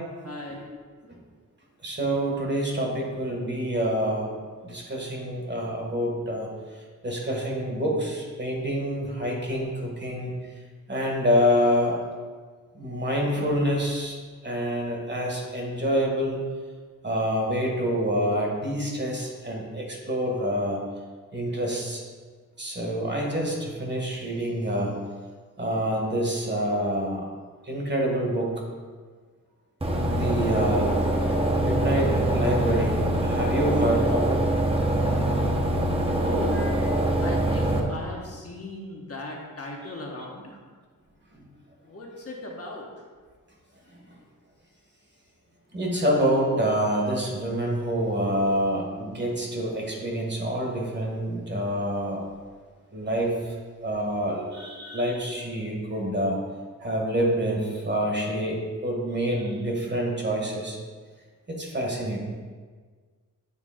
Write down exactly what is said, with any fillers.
Hi. So today's topic will be uh, discussing uh, about uh, discussing books, painting, hiking, cooking, and uh, mindfulness, and as enjoyable uh, way to uh, de-stress and explore uh, interests. So I just finished reading uh, uh, this uh, incredible book, The uh, Midnight Library. Have you heard of it? Oh, I think I have seen that title around. What's it about? It's about uh, this woman who uh, gets to experience all different uh, life uh, lives she could uh, have lived if uh, she would made different choices. It's fascinating.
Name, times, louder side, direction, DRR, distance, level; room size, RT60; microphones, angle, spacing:
voice 1, 0.2-0.6 36.2-36.6 37.2-40.6 41.8-43.1, left 1 dB, 45° left, -1 dB, 1.1 m, -36 dB
voice 2, 1.8-4.3 4.6-6.5 7.0-10.3 10.9-12.0 12.7-14.2 14.4-16.4 17.0-20.8 21.3-22.0 22.6-24.9 25.6-27.2 27.7-28.6 30.1-31.0 31.6-34.4 36.5-36.7 45.7-52.2 52.9-53.5 53.8-56.4 56.8-60.8 61.5-62.2, equal, 30° right, 0 dB, 1.4 m, -27 dB
sound 1, 29.8-37.8, right 1 dB, 15° right, 0.9 m, -24 dB
8.3 x 3.3 x 4.9 m, 1.5 s
wide cardioid pair, 110°, 33 cm